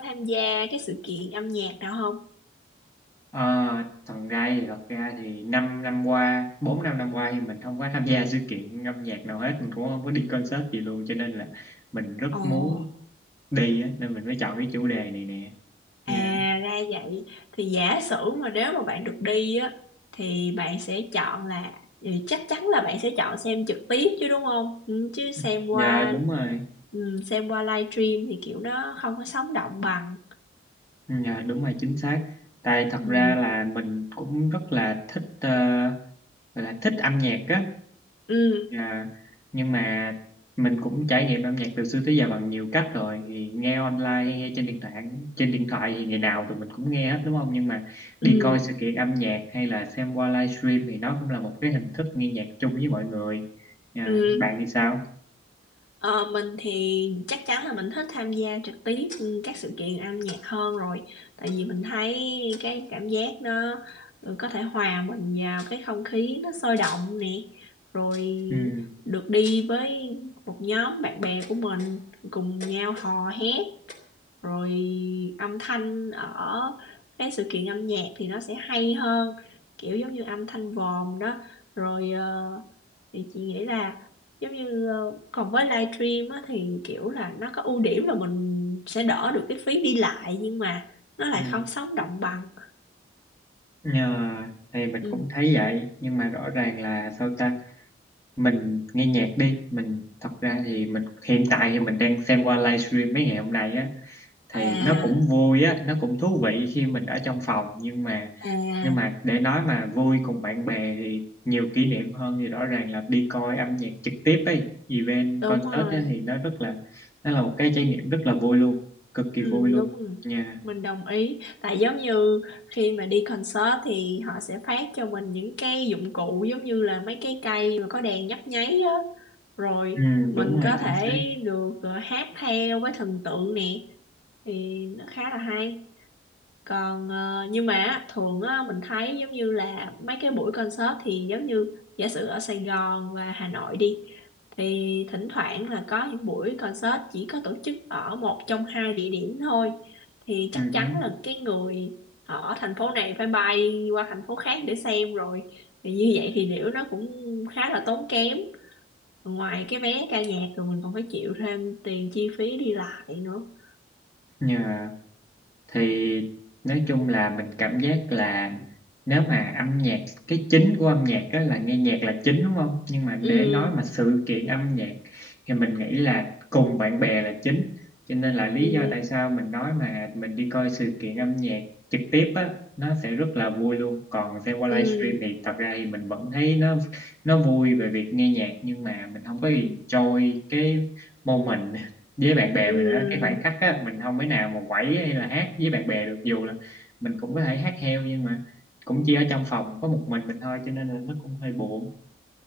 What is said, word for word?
tham gia cái sự kiện âm nhạc nào hông? Ờ, thật ra thì thật ra thì năm năm qua, bốn năm năm qua thì mình hông có tham gia sự kiện âm nhạc nào hết, mình cũng hông có đi concert gì luôn, cho nên là mình rất Ồ. muốn đi á, nên mình mới chọn cái chủ đề này nè. Yeah. À, ra vậy. Thì giả sử mà nếu mà bạn được đi á, thì bạn sẽ chọn là ừ, chắc chắn là bạn sẽ chọn xem trực tiếp chứ, đúng hông? Ừm, chứ xem qua Yeah, đúng rồi. ừm, xem qua livestream thì, kiểu, nó không có sống động bằng. Ừm, yeah, đúng rồi, chính xác. Tại thật ra Ừm. là mình cũng rất là thích, ơ, gọi là, thích âm nhạc á. Ừm. Yeah, nhưng mà mình cũng trải nghiệm âm nhạc từ xưa tới giờ bằng nhiều cách rồi, thì nghe online, nghe trên điện thoại trên điện thoại thì ngày nào tụi mình cũng nghe hết, đúng hông? Nhưng mà đi coi Ừm. sự kiện âm nhạc hay là xem qua livestream thì nó cũng là một cái hình thức nghe nhạc chung với mọi người. Yeah, Ừm. bạn thì sao? Ờ, mình thì chắc chắn là mình thích tham gia trực tiếp, ừm, các sự kiện âm nhạc hơn rồi. Tại vì mình thấy cái cảm giác nó, ừ, có thể hòa mình vào cái không khí nó sôi động nè, rồi Ừm. được đi với một nhóm bạn bè của mình, cùng nhau hò hét, rồi âm thanh ở cái sự kiện âm nhạc thì nó sẽ hay hơn, kiểu, giống như âm thanh vòm đó. Rồi, ờ, thì chị nghĩ là giống như, ơ còn với livestream á thì, kiểu là, nó có ưu điểm là mình sẽ đỡ được cái phí đi lại, nhưng mà nó lại không Ừm. sống động bằng. Yeah, thì mình cũng Ừm. thấy vậy, nhưng mà rõ ràng là, sao ta, mình nghe nhạc đi, mình thật ra thì mình hiện tại thì mình đang xem qua livestream mấy ngày hôm nay á, thì nó À. cũng vui á, nó cũng thú vị khi mình ở trong phòng, nhưng mà nhưng À. mà để nói mà vui cùng bạn bè thì nhiều kỷ niệm hơn thì rõ ràng là đi coi âm nhạc trực tiếp ấy, event, Đúng concert á rồi. thì nó rất là nó là một cái trải nghiệm rất là vui luôn, cực kỳ vui Ừm, đúng luôn. rồi, Yeah. mình đồng ý. Tại giống như khi mà đi concert thì họ sẽ phát cho mình những cái dụng cụ giống như là mấy cái cây mà có đèn nhấp nháy á, rồi Ừm, đúng mình rồi, có chính xác. thể được, ờ, hát theo với thần tượng nè, thì nó khá là hay. Còn, ờ nhưng mà á, thường á mình thấy giống như là mấy cái buổi concert thì giống như giả sử ở Sài Gòn và Hà Nội đi, thì thỉnh thoảng là có những buổi concert chỉ có tổ chức ở một trong hai địa điểm thôi, thì chắc Ừm chắn là hứm. cái người ở thành phố này phải bay qua thành phố khác để xem rồi, thì như vậy thì, kiểu, nó cũng khá là tốn kém. Ngoài cái vé ca nhạc rồi mình còn phải chịu thêm tiền chi phí đi lại nữa. Yeah. Thì nói chung là mình cảm giác là nếu mà âm nhạc cái chính của âm nhạc á là nghe nhạc là chính, đúng hông? Nhưng mà để nói mà Ừm. sự kiện âm nhạc thì mình nghĩ là cùng bạn bè là chính. Cho nên là lý do tại Ừm. sao mình nói mà mình đi coi sự kiện âm nhạc trực tiếp á, nó sẽ rất là vui luôn. Còn xem qua livestream Ừm. thì thật ra thì mình vẫn thấy nó nó vui về việc nghe nhạc, nhưng mà mình hông có enjoy cái moment với bạn bè mình á, cái khoảnh Ừm. khắc á, mình hông thể nào mà quẩy hay là hát với bạn bè được. Dù là mình cũng có thể hát theo nhưng mà cũng chỉ ở trong phòng có một mình mình thôi, cho nên là nó cũng hơi buồn.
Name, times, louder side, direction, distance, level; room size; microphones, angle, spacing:
voice 1, 0.0-2.3 12.3-12.8 16.1-19.8 20.1-26.2 26.9-30.2 33.0-33.4 38.3-38.7 48.2-48.6 54.0-54.5 56.0-67.7 67.9-68.7 69.1-73.7 74.4-79.5 79.8-82.6 83.1-84.0 84.4-90.9 91.2-92.7 95.0-95.3 104.5-105.1 108.4-109.0 115.4-116.1 119.4-120.2 120.6-129.1 129.6-130.0 130.3-133.8 134.5-135.8 136.7-144.3 144.6-152.0 152.3-158.5 159.2-163.5 173.2-173.7 178.6-179.1 184.7-185.2 192.6-193.4, left 3 dB, 85° left, 1.1 m, -27 dB
voice 2, 3.3-12.9 13.5-15.5 16.1-16.4 25.4-25.5 25.7-26.6 31.1-32.2 32.6-36.0 36.5-37.7 38.7-39.1 39.5-40.1 40.6-53.4 53.9-55.0 68.5-68.9 91.3-91.6 93.8-97.6 98.4-108.5 108.8-118.8 119.1-119.9 120.2-120.6 130.0-131.2 150.5-151.0 164.4-164.9 165.7-166.2 166.6-168.7 169.1-177.7 178.1-181.6 181.9-191.9 192.2-198.4 198.9-201.9, equal, 15° left, 1.7 m, -25 dB
sound 1, 58.0-58.4 59.1-59.2 60.3-60.4 60.7-60.8 61.5-61.8 62.5-62.9 63.9-64.0 64.2-64.6 65.0-65.1 65.6-65.8 66.8-67.3 68.1-68.5 69.4-69.8 70.5-70.8 71.4-72.2 72.6-73.2 73.9-74.1, left 2 dB, 45° left, 2.4 m, -43 dB
13.5 x 11.0 x 7.0 m
head